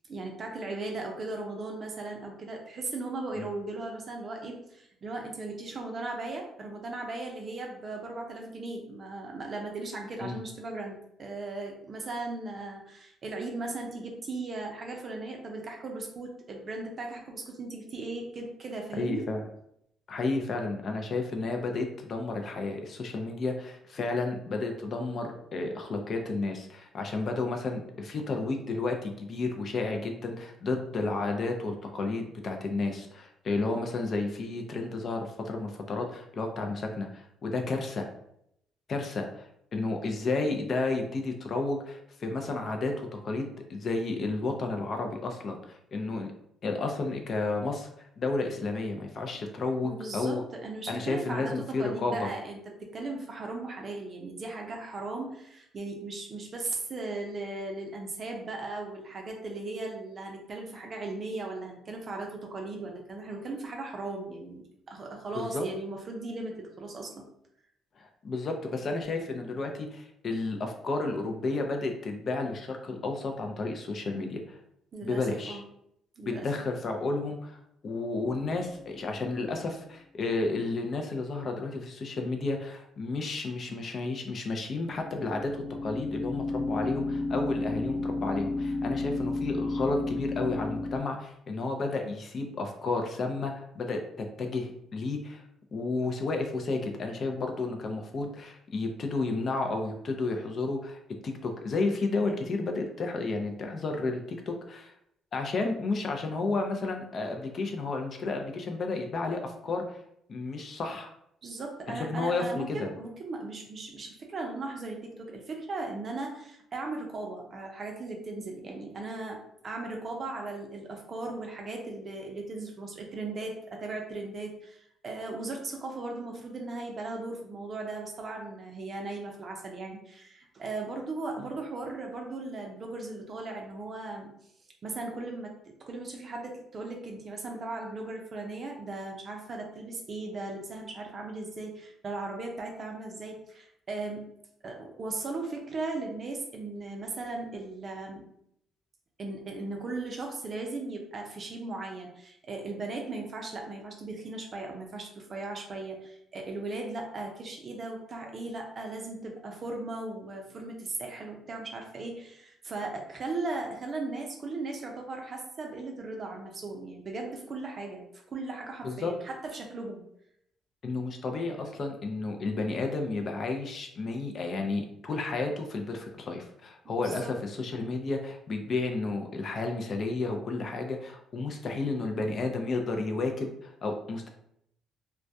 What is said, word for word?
يعني بتاعة العبادة أو كده، رمضان مثلًا أو كده، تحس إن هُم بقوا إمم. يروجوا لها مثلًا اللي هو إيه، اللي هو أنتِ ما جبتيش رمضان عباية، رمضان عباية اللي هي ب بأربعة آلاف جنيه ما ما لأ ما تقليش عن كده عشان إمم. مش تبقى براند آآ، مثلًا العيد مثلًا أنتِ جبتِ الحاجة الفلانية، طب الكحك والبسكوت البراند بتاع الكحك والبسكوت أنتِ جبتيه إيه؟ ك كده حقيقي فاهمني؟ فعلًا، حقيقي فعلًا، أنا شايف إن هي بدأت تدمّر الحياة، السوشيال ميديا فعلًا بدأت تدمّر آآ، أخلاقيات الناس، عشان بدأوا مثلًا في ترويج دلوقتي كبير وشائع جدًا ضد العادات والتقاليد بتاعة الناس، اللي هو مثلًا زي في trend ظهر في فترة من الفترات اللي هو بتاع المساكنة، وده كارثة، كارثة، إنه إزاي ده يبتدي يتروج في مثلًا عادات وتقاليد زي الوطن العربي أصلًا، إنه أصلًا كمصر دولة إسلامية ما ينفعش تروج أو بالضبط، أنا مش أنا باتكلم شايف في إن عادات لازم في وتقاليد رقابة. بقى، أنت بتتكلم في حرام وحلال، يعني دي حاجة حرام يعني مش مش بس ل للأنساب بقى والحاجات اللي هي اللي هنتكلم في حاجة علمية والّا هنتكلم في عادات وتقاليد والّا الكلام ده، إحنا بنتكلم في حاجة حرام يعني خ خلاص بالضبط. يعني المفروض دي limited خلاص أصلًا. بالضبط، بس أنا شايف إن دلوقتي الأفكار الأوروبية بدأت تتباع للشرق الأوسط عن طريق السوشيال ميديا للأسف ببلاش. آه، للأسف. بتدخّل في عقولهم و والناس ش عشان للأسف آآ ال الناس اللي ظاهرة دلوقتي في السوشيال ميديا مش مش مش عايش مش ماشيين حتى بالعادات والتقاليد اللي هم اتربوا عليهم أو اللي أهاليهم اتربوا عليهم. أنا شايف إنه في غلط كبير أوي على المجتمع إن هو بدأ يسيب أفكار سامة بدأت تتجه ليه وس واقف وساكت. أنا شايف برضه إنه كان المفروض يبتدوا يمنعوا أو يبتدوا يحظروا التيك توك، زي في دول كتير بدأت تح يعني تحظر التيك توك عشان مش عشان هو مثلًا أ application هو المشكلة الapplication بدأ يتباع عليه أفكار مش صح، بالضبط، أنا أنا شايف إن أنا هو أنا يقف ممكن لكده. ممكن م مش مش مش الفكرة إن أنا أحظر التيك توك، الفكرة إن أنا أعمل رقابة على الحاجات اللي بتنزل، يعني أنا أعمل رقابة على ال الأفكار والحاجات اللي اللي بتنزل في مصر، الترندات، أتابع الترندات، آآ، وزارة الثقافة برضه المفروض إنها يبقى لها دور في الموضوع ده، بس طبعًا هي نايمة في العسل يعني. آآ، برضه إمم. برضه حوار برضه ال البلوجرز اللي طالع إن هو مثلًا كل ما ت كل ما تشوفي حد ت تقول لِك أنتِ مثلًا متابعة البلوجر الفلانية، ده مش عارفة ده بتلبس إيه، ده لبسها مش عارف عامل إزاي، ده العربية بتاعتها عاملة إزاي. آمم، أ وصّلوا فكرة للناس إن مثلًا ال إن إن كل شخص لازم يبقى في shape معين، آآ البنات ما ينفعش لأ، ما ينفعش تبقي تخينة شوية أو ما ينفعش تبقي رفيعة شوية، آآ الولاد لأ، كرش إيه ده وبتاع إيه، لأ، لازم تبقى فورمة وفورمة الساحل وبتاع ومش عارفة إيه، فخلّى خلّى الناس كل الناس يعتبر حاسة بقلة الرضا عن نفسهم، يعني بجد في كل حاجة، في كل حاجة حرفيًا، بالضبط. حتى في شكلهم. إنه مش طبيعي أصلًا إنه البني آدم يبقى عايش مي يعني طول حياته في الperfect life. هو للأسف بالضبط. السوشيال ميديا بتبيع إنه الحياة المثالية وكل حاجة، ومستحيل إنه البني آدم يقدر يواكب أو مست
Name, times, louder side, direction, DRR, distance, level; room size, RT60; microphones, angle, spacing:
voice 1, 0.1-19.2 49.8-67.2 74.9-75.6 76.2-76.5 111.4-134.3 134.8-144.3 144.6-148.2 149.2-170.1 176.8-177.3, right 2 dB, 45° right, 1 dB, 0.5 m, -37 dB
voice 2, 18.9-19.4 20.1-38.1 38.9-46.3 46.6-50.4 50.9-52.3 65.3-65.6 68.0-74.6 75.0-75.6 76.2-95.4 95.7-104.9 105.3-110.0 110.3-111.1 111.9-112.9 168.8-169.1 170.8-184.3, left 3 dB, 45° left, 4 dB, 0.4 m, -32 dB
sound 1, 78.5-78.8 84.8-91.0, left 2 dB, 5° right, 0.8 m, -32 dB
2.2 x 2.2 x 2.6 m, 0.74 s
cardioid pair, 100°, 0 cm